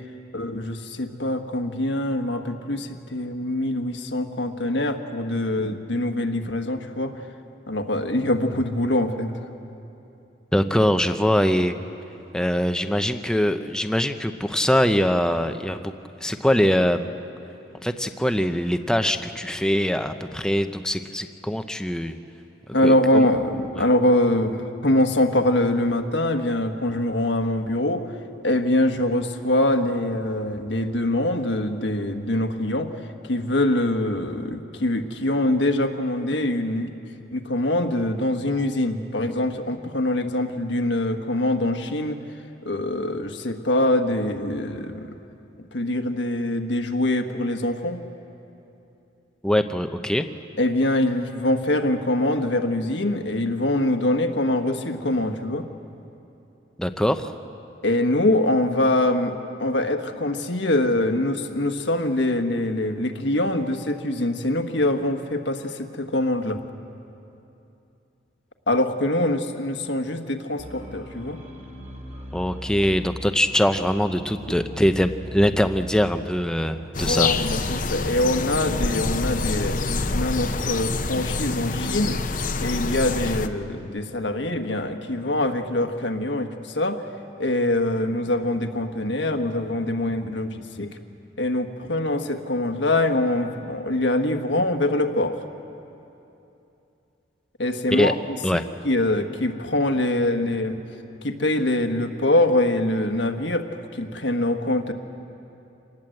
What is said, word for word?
euh, je sais pas combien, je me rappelle plus, c'était mille huit cents conteneurs pour de, de nouvelles livraisons, tu vois. Alors, euh, il y a beaucoup de boulot en fait. D'accord, je vois. Et euh, j'imagine que j'imagine que pour ça, il y a, il y a beaucoup. C'est quoi les euh, en fait, c'est quoi les, les tâches que tu fais à peu près? Donc c'est c'est comment tu euh, que- Alors, comment euh, ouais. alors euh, commençons par le, le matin, eh bien, quand je me rends à mon bureau, eh bien, je reçois les, euh, les demandes des- de nos clients qui veulent, euh, qui, qui ont déjà commandé une, une commande dans une usine. Par exemple, en prenant l'exemple d'une commande en Chine, euh, je sais pas, des, euh, on peut dire des, des jouets pour les enfants. Ouais, pour, ok. Eh bien, ils vont faire une commande vers l'usine et ils vont nous donner comme un reçu de commande, tu vois. D'accord. Et nous, on va, on va être comme si euh, nous, nous sommes les, les, les, les clients de cette usine. C'est nous qui avons fait passer cette commande-là. Alors que nous, nous, nous sommes juste des transporteurs, tu vois. Ok, donc toi tu te charges vraiment de tout, t'es t'es l'intermédiaire un peu euh, de ça. Voilà, c'est ça. Et on a des, on a des, on a notre franchise en Chine et il y a des, des salariés eh bien, qui vont avec leurs camions et tout ça. Et euh, nous avons des conteneurs, nous avons des moyens de logistique et nous prenons cette commande-là et on, on la livrons vers le port. Et c'est Et moi ouais. aussi qui, euh, qui prend les, les- qui paye les- le port et le navire pour qu'ils prennent nos conteneurs.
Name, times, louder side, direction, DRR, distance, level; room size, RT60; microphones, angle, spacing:
voice 1, 0.3-7.1 7.7-9.4 22.7-28.1 28.4-32.9 33.2-36.9 37.3-42.2 42.6-45.2 45.7-48.0 50.6-55.7 57.8-66.6 68.7-71.4 77.0-79.8 80.1-82.2 82.6-87.0 87.4-90.9 91.4-95.4 97.6-100.8 101.2-104.9, left 1 dB, 75° left, 6 dB, 1.5 m, -24 dB
voice 2, 10.5-11.7 12.3-15.9 16.2-17.1 17.8-22.2 22.8-23.3 49.4-50.2 56.8-57.3 72.3-77.3 97.9-98.1 98.4-98.6, equal, 5° left, 8 dB, 0.7 m, -22 dB
sound 1, 70.6-80.2, equal, 35° right, 3.0 m, -40 dB
sound 2, 76.9-83.5, left 3 dB, 45° left, 0.8 m, -26 dB
26.5 x 19.5 x 7.8 m, 2.8 s
head